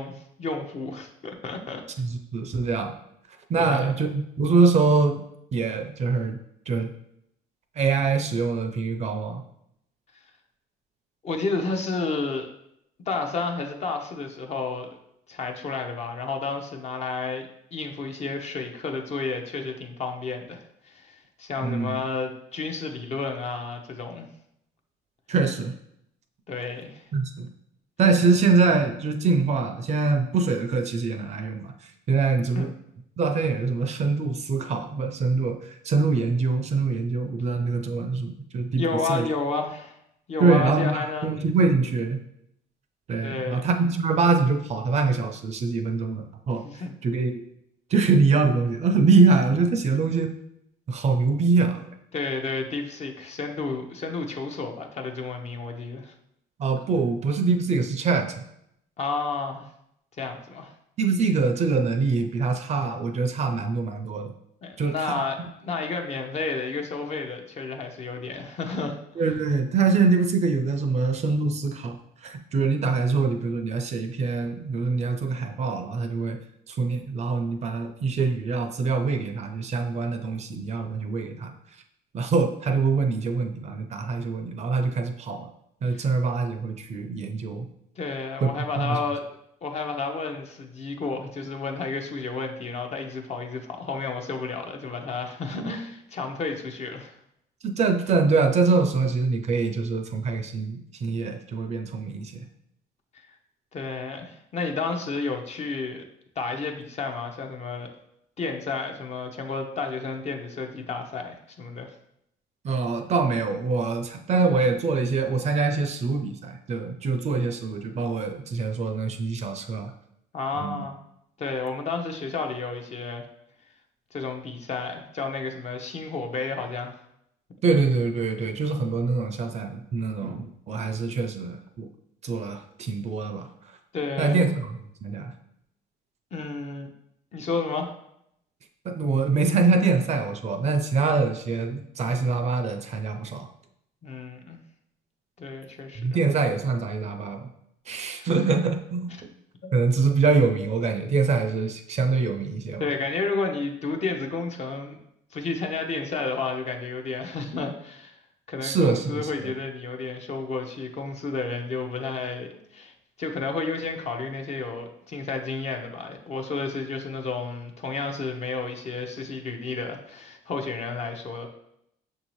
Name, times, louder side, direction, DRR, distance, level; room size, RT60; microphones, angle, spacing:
voice 1, 0.0-1.8 3.6-3.9 11.2-12.5 13.1-14.9 15.3-17.5 17.7-24.3 26.5-27.0 32.5-32.7 38.8-40.0 40.3-41.4 43.2-43.6 46.6-46.9 52.1-56.1 59.0-59.7 60.2-60.7 64.6-69.0 85.9-86.0 88.0-89.2 89.6-97.1 103.1-103.3 103.7-106.0 106.4-107.9 108.4-111.9 120.3-121.0 121.4-123.2 124.1-126.9 133.9-134.4 136.3-136.9 137.3-137.9 144.0-144.6 145.4-146.1 148.0-148.3 149.6-149.7 152.8-155.0 155.3-158.2 158.5-162.9 163.2-171.5, left 4 dB, 40° left, 4 dB, 0.6 m, -31 dB
voice 2, 2.0-3.0 3.5-5.2 5.5-6.4 6.7-6.9 7.8-9.4 21.6-22.0 25.3-25.7 27.1-27.5 28.0-32.7 33.2-38.8 39.1-39.3 40.4-42.2 43.1-46.6 47.0-47.4 47.9-50.3 50.9-51.8 56.6-58.5 61.0-64.3 64.8-65.5 69.2-72.0 72.2-76.4 76.7-81.5 82.1-85.5 85.8-87.7 88.4-88.5 88.8-89.0 97.6-102.5 112.6-119.9 120.5-120.8 127.6-131.9 132.2-133.5 134.2-134.7 135.0-135.3 138.8-143.5 146.0-147.5 147.9-149.1 149.7-152.9 158.6-159.5, right 4 dB, 40° right, 6 dB, 0.5 m, -24 dB
6.1 x 2.7 x 3.0 m, 0.75 s
cardioid pair, 110°, 17 cm